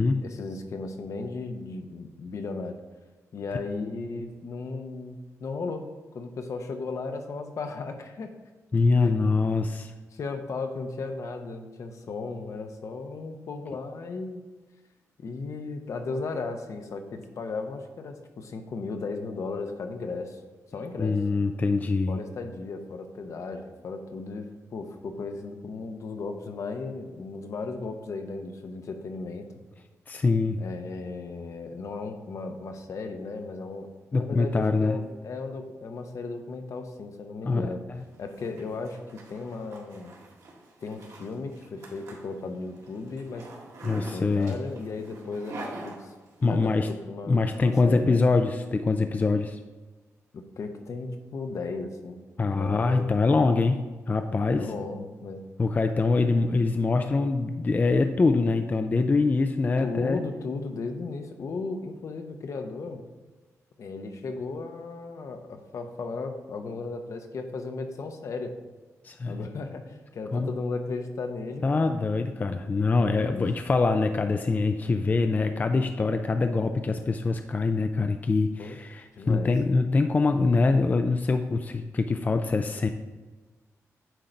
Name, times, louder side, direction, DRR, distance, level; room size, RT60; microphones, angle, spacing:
voice 1, 0.2-2.8 3.3-8.3 9.0-9.3 10.1-14.4 15.2-20.4 20.7-21.2 22.1-29.4 30.6-37.8 38.2-40.2 40.8-43.4 43.9-46.1 46.4-48.2 50.3-52.2 52.5-53.3 54.5-55.4 59.8-63.0 63.8-68.6 69.3-72.0 73.3-73.5 78.6-78.8 79.2-79.5, left 3 dB, 65° left, 6 dB, 0.8 m, -36 dB
voice 2, 8.7-9.9 21.0-22.2 30.1-30.6 34.1-35.0 37.5-38.0 43.8-44.6 46.4-46.9 47.3-49.6 52.4-54.7 55.6-60.2 69.0-69.4 70.3-70.5 71.6-82.9, left 3 dB, 30° left, 7 dB, 0.4 m, -24 dB
Zipper (clothing), 38.0-46.7, right 2 dB, 75° right, 1.8 m, -45 dB
9.0 x 3.9 x 4.4 m, 1.2 s
wide cardioid pair, 110°, 6 cm